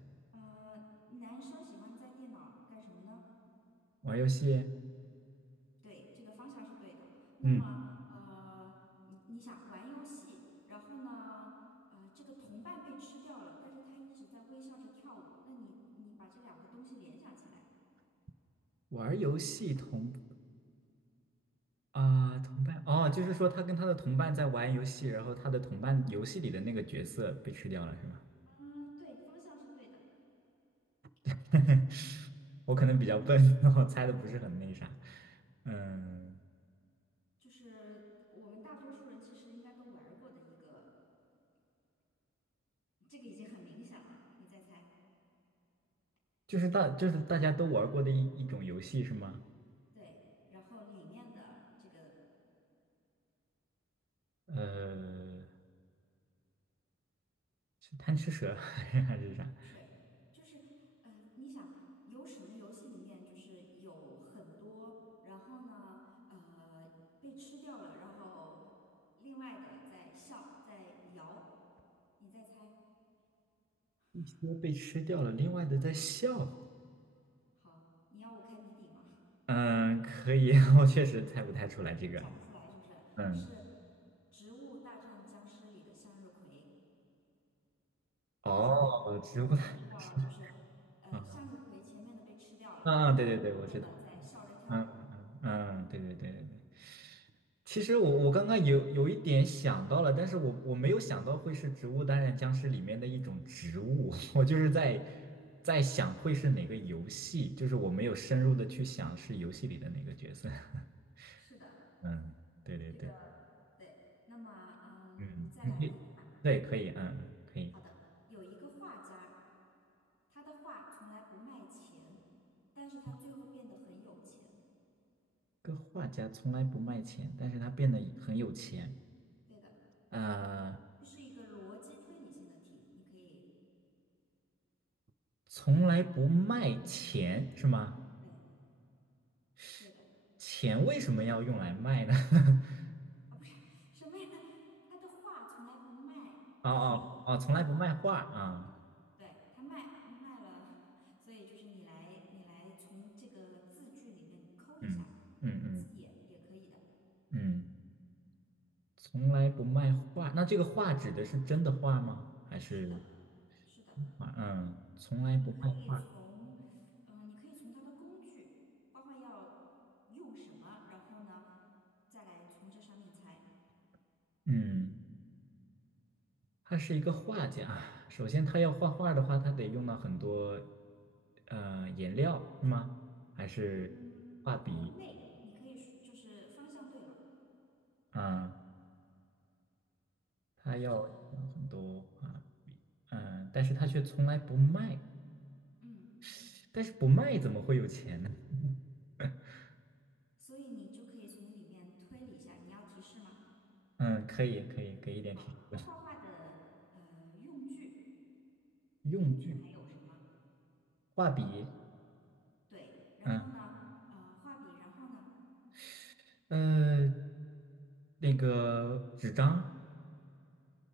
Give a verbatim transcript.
呃，男生喜欢在电脑干什么呢？玩游戏。对，这个方向是对的。那嗯，么，呃，你你想玩游戏，然后呢，呃，这个同伴被吃掉了，但是他一直在微笑着跳舞，那你你把这两个东西联想起来，玩游戏同啊、同伴哦，就是说他跟他的同伴在玩游戏，然后他的同伴游戏里的那个角色被吃掉了，是吧？嗯，对，方向是对的。我可能比较笨，我猜的不是很那啥。嗯，就是我们大多数人其实应该都玩过的一个，这个已经很明显了，你再猜。就是大就是大家都玩过的一一种游戏是吗？对，然后里面的这个呃，是贪吃蛇还是啥？不是，就是呃，你想有什么游戏里面就是有很多，然后呢，呃，被吃掉了，然后另外的在笑，在摇，你再猜。一些被吃掉了，另外的在笑。好，你要我开谜底吗？嗯，可以，我确实猜不太出来这个。猜不出来是不是？嗯，是《植物大战僵尸》里的向日葵。就是哦，植物大你知道吗？就是呃，啊，向日葵前面的被吃掉了，啊，然对对对，我知道。后后面的在笑着跳嗯舞。嗯嗯，对对对对对。其实我我刚刚有有一点想到了，但是我我没有想到会是《植物大战僵尸》里面的一种植物，我就是在在想会是哪个游戏，就是我没有深入的去想是游戏里的哪个角色。是的，嗯，对对对。这个对。那么嗯，你嗯，再你可以，来谜底吧。对，可以，嗯嗯，可以。好的，有一个画家，他的画从来不卖钱，但是他最后变得很有钱。个画家从来不卖钱，但是他变得很有钱。对的，呃，这是一个逻辑推理性的题，你可以从来不卖钱是吗？对对的。钱为什么要用来卖呢？啊，不是什么呀？他的画从来不卖，哦就是哦哦，从来不卖画啊。对他卖卖了，所以就是你来你来从这个字句里面抠一嗯下嗯嗯字眼也可以的。嗯，从来不卖画。那这个画指的是真的画吗？还是是的，是的。画？嗯，从来不你可以卖画。从，嗯、你可以从它的工具，画画要用什么，然后呢，再来从这上面猜。嗯，他是一个画家。首先，他要画画的话，他得用到很多呃颜料，是吗？还是画嗯，呃，笔？类，你可以说就是方向对了。嗯，他要是的。用很多画笔。嗯，但是他却从来不卖。嗯，但是不卖怎么会有钱呢？所以你就可以从里面推理一下。你要提示吗？嗯，可以，可以，给一点提好，他示。画画的呃用具，用具。用具还有什么？画笔。对，然后嗯，呢，呃，画笔，然后呢，呃，那个纸张。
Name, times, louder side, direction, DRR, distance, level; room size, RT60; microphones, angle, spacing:
voice 1, 0.3-3.2 5.8-7.8 8.1-8.8 9.0-11.5 11.9-17.6 28.5-30.0 37.4-38.0 38.3-40.9 43.1-44.8 49.9-50.2 50.5-52.1 59.6-59.9 60.3-61.7 62.0-65.0 65.2-66.0 66.3-66.9 67.2-68.6 69.2-71.4 72.2-72.7 74.0-74.4 77.6-77.8 78.1-79.2 82.1-83.6 84.3-86.7 88.5-88.9 89.3-90.5 91.0-92.9 93.7-94.9 111.4-111.8 112.1-112.2 112.9-113.3 113.8-114.0 114.3-116.0 117.7-118.0 118.3-119.3 120.3-122.2 122.7-124.6 129.5-129.7 131.0-133.4 138.2-138.4 139.8-140.0 143.3-144.6 144.9-146.4 146.7-147.1 147.4-147.7 148.4-148.5 149.2-155.1 155.9-156.8 162.7-163.0 163.7-164.0 165.4-168.5 168.9-169.5 170.1-171.5 172.1-173.4 183.7-184.3 184.7-187.1 190.8-191.1 195.8-196.1 200.4-203.4 205.3-206.6 206.9-207.9 209.2-210.2 212.7-213.7 214.1-215.3, equal, 85° left, -2 dB, 7.9 m, -52 dB
voice 2, 4.0-4.7 7.4-7.6 18.9-20.2 21.9-28.2 31.2-32.3 32.7-35.3 35.6-36.3 46.5-49.4 54.5-55.4 58.0-59.5 74.1-76.5 79.5-82.2 83.2-83.5 88.4-89.8 90.2-90.3 91.1-91.2 92.8-93.8 94.7-94.9 95.4-97.2 97.7-105.2 105.6-110.8 111.2-111.4 112.0-112.3 112.7-112.9 115.2-115.9 116.4-117.3 117.5-117.7 125.6-128.9 130.1-130.8 135.5-137.9 139.6-139.8 140.4-142.8 146.6-147.0 147.3-148.7 154.8-155.0 155.4-155.9 157.3-157.7 159.1-162.2 162.5-163.0 164.0-164.8 165.0-166.0 174.5-175.0 176.7-180.6 181.5-182.9 183.4-183.9 184.5-184.9 188.1-188.5 190.6-192.4 193.1-195.0 196.2-198.8 199.2-199.7 204.0-205.4 205.7-205.8 209.0-209.5 211.2-211.7 213.3-213.4 215.8-216.1 216.5-217.2 218.2-219.7, right 3 dB, 50° right, 12 dB, 0.7 m, -32 dB
30.0 x 29.0 x 5.3 m, 2.6 s
head